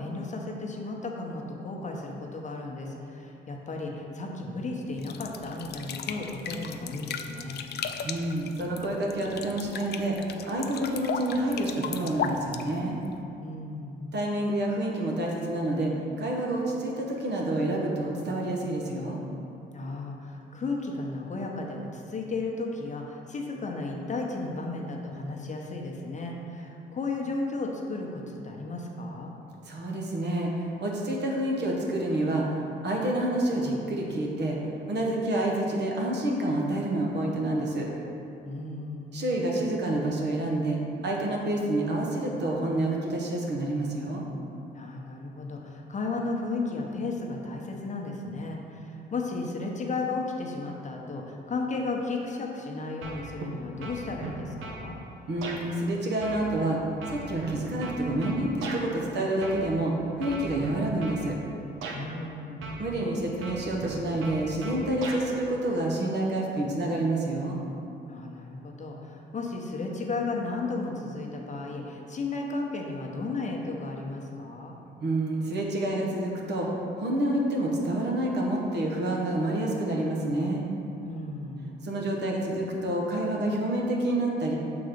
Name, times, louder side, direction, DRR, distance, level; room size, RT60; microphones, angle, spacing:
voice 1, 0.0-7.6 13.4-14.1 19.7-29.3 38.4-39.2 44.7-54.9 61.9-62.7 68.1-74.8 81.0-81.7, left 3 dB, 35° left, 0 dB, 0.9 m, -34 dB
sound 1, 5.0-13.2, left 7 dB, 55° left, 0.4 m, -36 dB
voice 2, 8.0-13.0 14.1-15.9 16.2-19.2 29.6-32.5 32.8-34.6 34.8-37.9 39.1-44.3 55.3-56.8 57.1-61.3 62.8-67.6 75.0-76.7 77.0-80.6 81.8-84.6, right 1 dB, 60° right, -1 dB, 1.2 m, -28 dB
sound 2, 53.0-53.5 53.8-54.8 55.4-55.6 56.2-58.8 59.4-59.9 60.2-61.2 61.8-62.0 62.6-63.1 63.4-65.2, right 3 dB, 85° right, 0.9 m, -37 dB
6.0 x 3.9 x 5.1 m, 2.7 s
cardioid pair, 90°, 20 cm